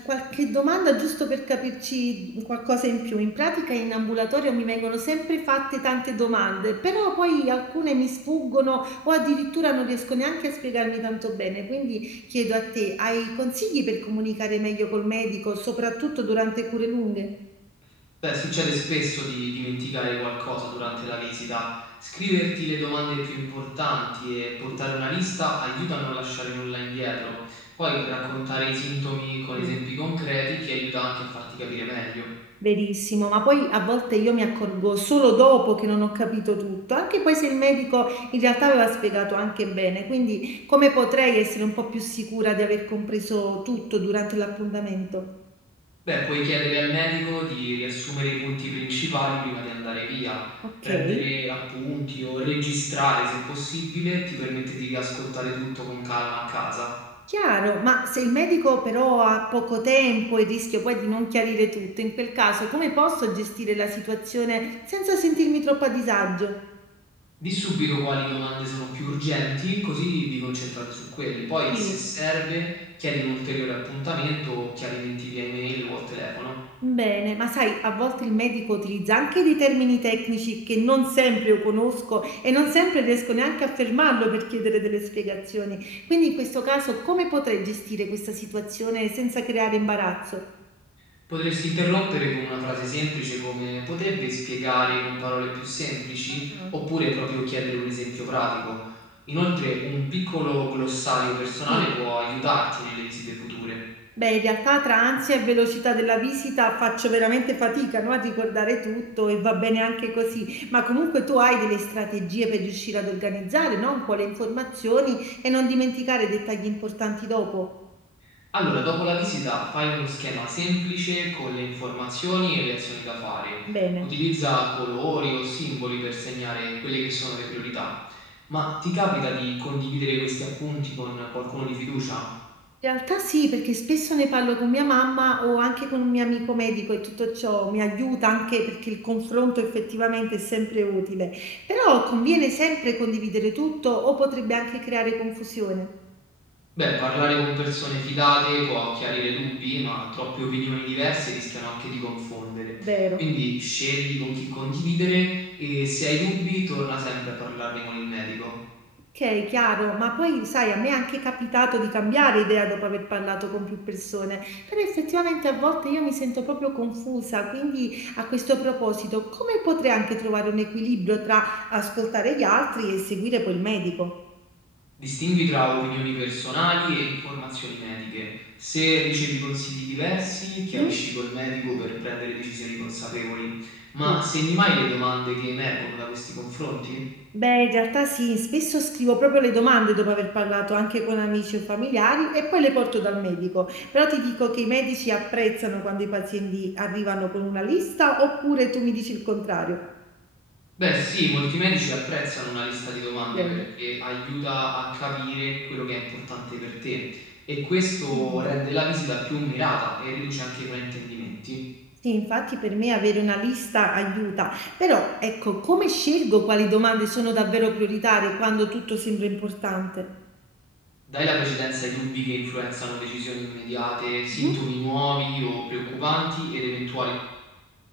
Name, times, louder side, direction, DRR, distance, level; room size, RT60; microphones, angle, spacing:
voice 1, 0.0-17.3 29.6-29.8 32.6-45.3 50.8-51.2 57.3-66.5 71.7-72.0 76.8-90.4 96.5-96.7 101.7-101.9 104.2-117.7 123.7-124.1 132.8-145.9 152.8-153.2 159.1-174.1 180.7-180.9 184.0-184.2 187.3-199.8 203.3-203.7 208.1-208.5 212.0-220.1 224.3-224.5, right 2 dB, 35° right, 6 dB, 0.6 m, -23 dB
voice 2, 18.2-32.3 46.1-56.9 67.4-76.5 91.3-103.8 118.5-132.3 146.8-158.5 175.0-178.3 178.6-187.0 200.8-211.6 221.1-227.1, equal, 30° left, -6 dB, 2.6 m, -27 dB
8.4 x 6.6 x 3.1 m, 0.98 s
head